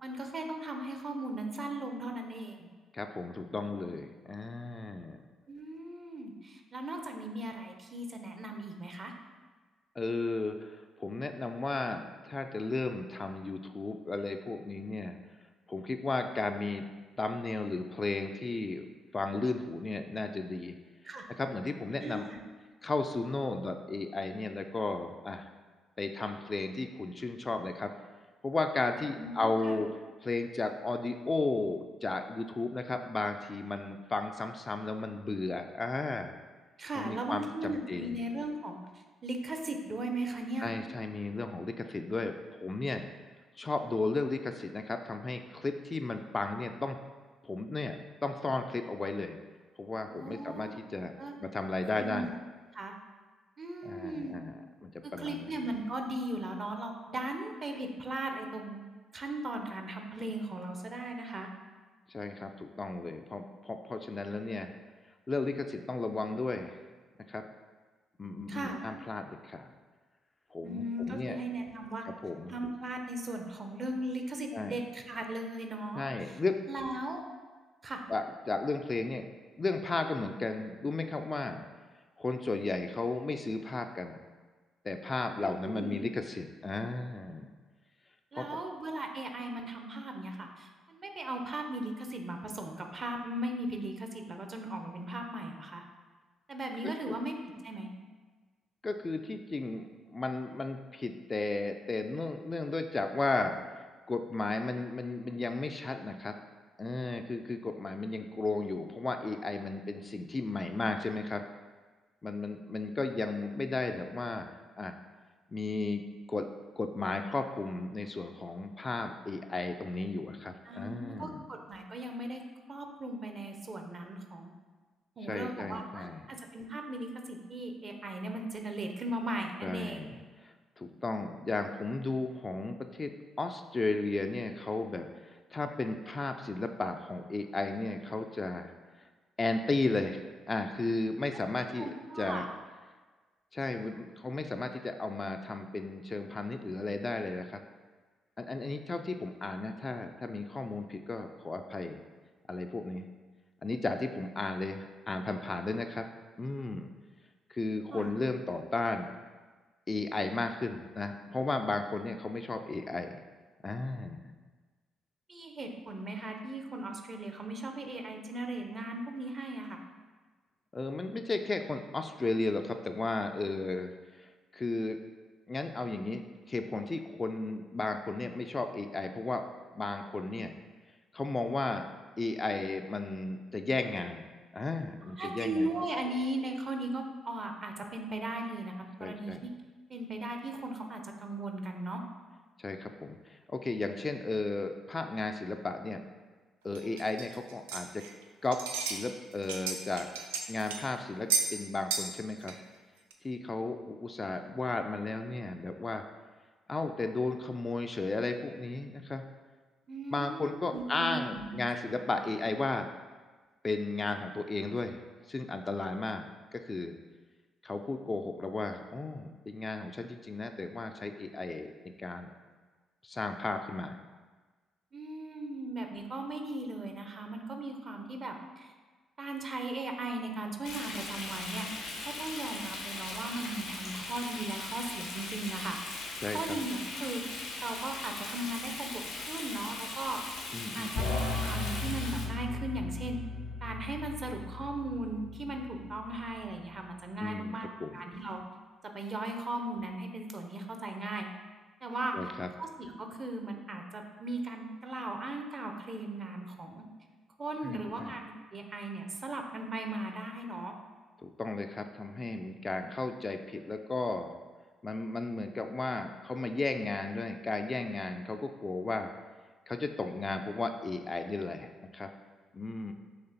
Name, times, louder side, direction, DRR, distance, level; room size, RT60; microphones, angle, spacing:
voice 1, 0.0-2.7 5.5-9.1 21.0-21.2 22.0-22.4 29.0-29.8 36.8-40.7 50.1-50.8 51.2-51.4 51.9-52.3 52.7-52.9 53.6-54.4 55.0-58.8 59.1-61.5 68.5-68.8 70.6-72.0 72.5-76.4 76.7-77.2 77.8-78.0 85.4-86.0 88.3-95.8 96.5-97.3 97.6-97.9 120.6-122.4 122.7-124.5 125.2-130.1 141.7-142.5 157.9-158.1 165.3-169.8 185.2-188.7 189.0-189.5 189.9-192.0 209.9-211.6 212.2-212.3 224.9-228.7 229.2-231.7 232.0-240.2 240.7-243.2 243.6-247.7 247.9-248.4 248.9-251.3 251.8-252.1 252.6-256.8 257.4-260.7, right 1 dB, 40° right, 4 dB, 0.6 m, -38 dB
voice 2, 2.9-5.2 10.0-15.2 15.7-16.9 17.2-18.9 19.1-20.7 21.4-22.3 22.8-25.5 26.0-27.9 28.4-29.9 30.2-36.3 36.9-38.2 40.6-43.0 43.6-47.0 47.4-49.4 49.8-51.1 51.4-52.3 53.8-55.5 62.1-64.7 65.3-66.8 67.3-67.5 68.2-69.7 70.5-71.4 72.0-72.5 74.5-74.8 75.9-76.7 78.1-79.3 79.6-81.6 82.2-84.2 84.8-87.5 88.3-88.5 98.8-103.6 104.1-106.4 106.8-111.4 112.2-114.9 115.5-116.0 116.3-116.5 116.8-121.4 125.2-126.3 129.6-138.7 139.4-141.9 142.2-142.4 143.5-147.6 148.4-152.0 152.5-153.1 153.6-156.1 156.4-156.9 157.5-159.1 159.9-163.2 163.6-164.3 170.7-175.0 175.5-179.5 179.7-180.5 181.1-181.9 182.2-185.7 189.0-189.4 192.6-196.0 196.6-198.0 198.4-200.1 200.5-202.5 203.2-206.0 206.7-209.2 210.1-212.9 213.6-215.0 215.3-216.3 216.5-217.0 217.6-221.7 222.0-222.3 223.0-224.0 236.2-236.4 240.5-241.1 247.2-247.9 252.1-252.5 257.6-258.1 261.2-264.4 264.8-269.1 269.7-272.1 272.5-272.9, left 3 dB, 30° left, 6 dB, 0.3 m, -34 dB
sound 1, 196.7-198.2 198.5-199.0 199.3-200.8 201.3-201.5 201.9-202.2 202.4-202.5 203.1-203.2, right 5 dB, 80° right, 0.3 m, -33 dB
Frying (food), 230.7-242.2, left 3 dB, 70° left, 0.6 m, -40 dB
sound 2, 241.0-246.5, left 3 dB, 85° left, 1.5 m, -37 dB
5.8 x 3.0 x 2.8 m, 1.4 s
figure-of-eight pair, 45°, 0 cm